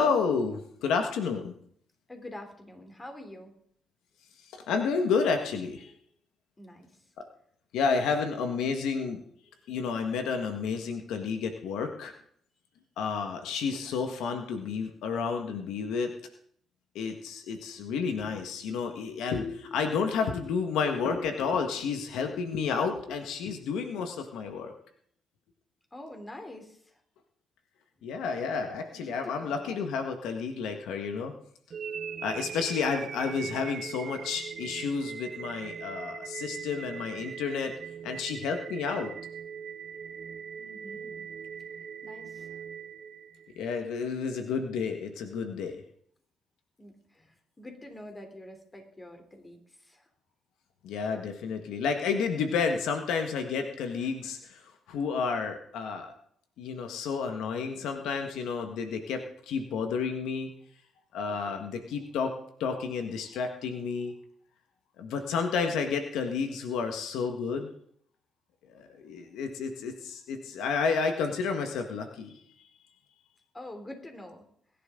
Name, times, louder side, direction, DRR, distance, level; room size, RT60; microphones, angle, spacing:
voice 1, 0.0-1.5 4.5-5.9 7.7-9.2 9.7-12.1 13.0-16.1 16.9-24.7 28.0-31.3 32.2-37.7 38.0-39.1 43.5-45.8 50.8-56.1 56.6-60.5 61.1-62.3 62.6-64.1 65.0-67.7 68.7-72.4, left 5 dB, 85° left, 5 dB, 1.6 m, -31 dB
voice 2, 2.1-3.5 6.6-7.1 25.9-27.0 28.9-29.8 40.6-41.3 42.0-42.6 46.8-50.1 54.0-54.1 61.3-61.7 73.5-74.4, left 1 dB, 20° left, 5 dB, 3.6 m, -46 dB
sound 1, 31.7-43.7, right 7 dB, 55° right, 0.8 m, -40 dB
21.5 x 11.0 x 3.9 m, 0.65 s
cardioid pair, 90°, 0 cm